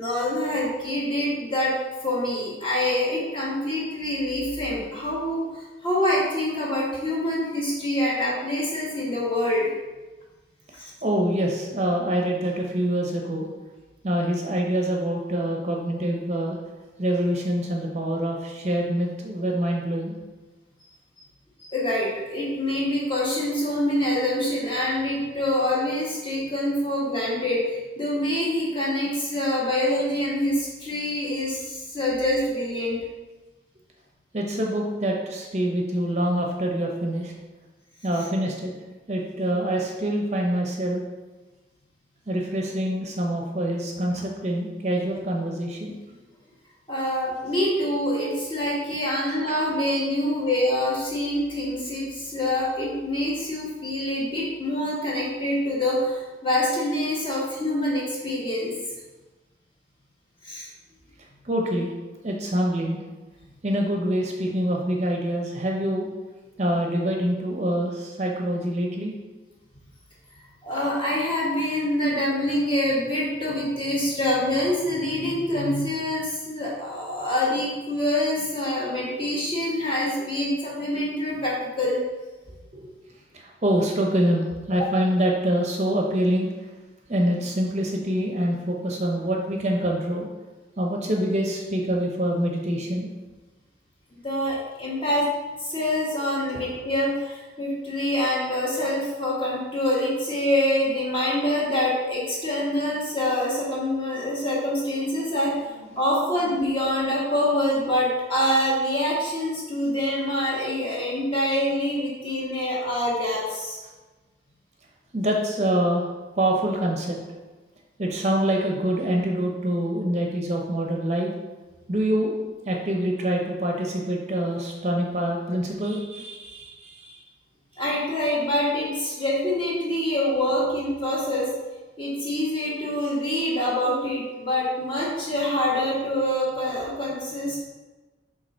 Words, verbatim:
All he did that for me. I it completely reframed how how I think about human history and our places in the world. Oh, yes, uh, I read that a few years ago. Uh, his ideas about uh, cognitive uh, revolutions and the power of shared myth were mind blowing. Right. It made me question so many assumptions and it uh, always taken for granted. The way he connects uh, biology and history is uh, just brilliant. It's a book that stay with you long after you have finished uh, finished it. It uh, I still find myself refreshing some of his concept in casual conversation. Uh, me too. It's like a unlocked a new way of seeing things. It's uh, it makes you feel a bit more connected to the vastness of human experience. Totally, it's humbling in a good way. Speaking of big ideas, have you uh, divided into uh, psychology lately? Uh, I have been uh, dabbling a bit with these struggles, reading conscious uh, requires uh, meditation has been supplementary practical. Oh, Stoicism. I find that uh, so appealing in its simplicity and focus on what we can control. Uh, what's your biggest takeaway for meditation? The emphasis on mental victory and uh, self-control. It's a reminder that external uh, circum- circumstances are often beyond our power, but our reactions to them are uh, entirely within uh, our gaps. That's a powerful concept. It sounds like a good antidote to anxieties of modern life. Do you actively try to participate uh, Stonic pa- principle? I try, but it's definitely a work in process. It's easy to read about it, but much harder to uh, co- consist.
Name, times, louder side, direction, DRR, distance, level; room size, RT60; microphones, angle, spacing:
voice 1, 0.0-1.8 2.0-9.7 10.7-10.9 21.6-33.0 46.9-58.7 60.4-60.7 70.6-82.0 84.8-84.9 94.2-95.3 95.6-105.5 106.0-113.8 127.8-131.5 132.0-137.6, left 1 dB, 30° left, -5 dB, 1.7 m, -25 dB
voice 2, 11.0-13.5 14.0-16.6 17.0-20.1 34.3-37.3 38.0-38.7 39.1-41.0 42.3-45.9 49.5-49.6 61.4-61.9 62.2-63.0 63.6-66.1 66.6-69.1 82.7-82.9 83.3-86.5 87.1-90.3 90.8-93.1 96.5-96.8 115.1-116.1 116.4-117.2 118.0-121.3 121.9-122.3 122.6-127.2, right 1 dB, 40° right, 0 dB, 0.8 m, -25 dB
5.2 x 3.8 x 5.5 m, 1.2 s
head